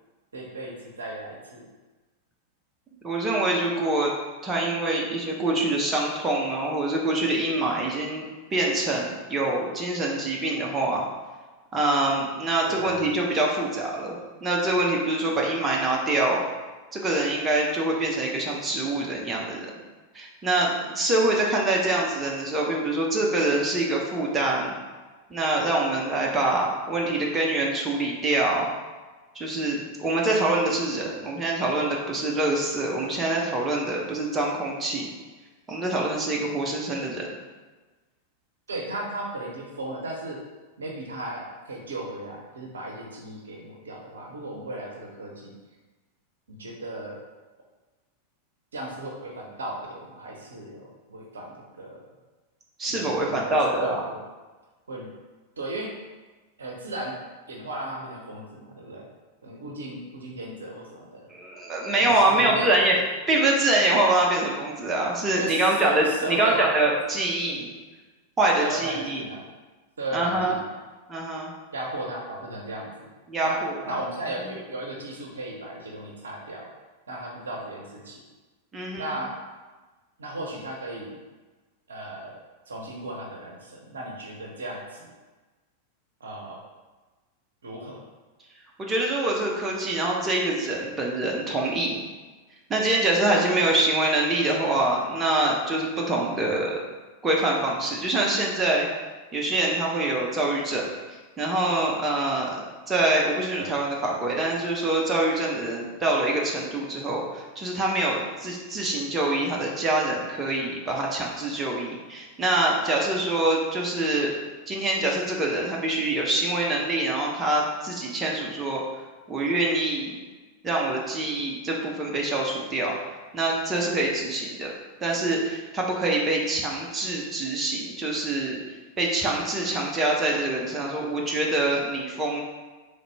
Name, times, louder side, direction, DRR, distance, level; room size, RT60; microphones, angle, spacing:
voice 1, 0.3-1.6 12.6-13.1 38.7-40.4 40.8-45.5 46.5-47.2 48.7-52.0 52.9-54.2 54.9-55.1 55.6-56.0 56.6-57.2 57.5-59.1 59.4-61.3 62.0-62.7 64.9-66.7 68.6-69.5 70.0-70.7 71.7-73.1 73.4-73.6 73.9-76.7 77.1-78.2 78.9-79.4 80.2-81.2 81.9-82.4 82.7-85.1 86.2-86.6 87.6-88.0 103.5-103.7, right 1 dB, 70° right, 0 dB, 0.7 m, -35 dB
voice 2, 3.0-4.1 4.4-11.0 11.7-14.2 14.4-16.4 16.9-19.7 20.1-24.8 25.3-28.7 29.3-35.1 35.7-37.3 52.8-54.0 61.3-63.0 63.3-67.7 68.4-69.2 70.1-70.6 71.1-71.5 73.3-74.0 78.7-79.2 88.8-92.0 92.7-96.8 97.2-98.9 99.3-102.6 102.9-114.3 114.7-118.8 119.3-120.2 120.6-122.9 123.3-124.7 125.0-128.6 129.0-132.4, right 2 dB, 20° right, -2 dB, 0.8 m, -25 dB
4.0 x 3.2 x 3.4 m, 1.3 s
figure-of-eight pair, 90°, 0 cm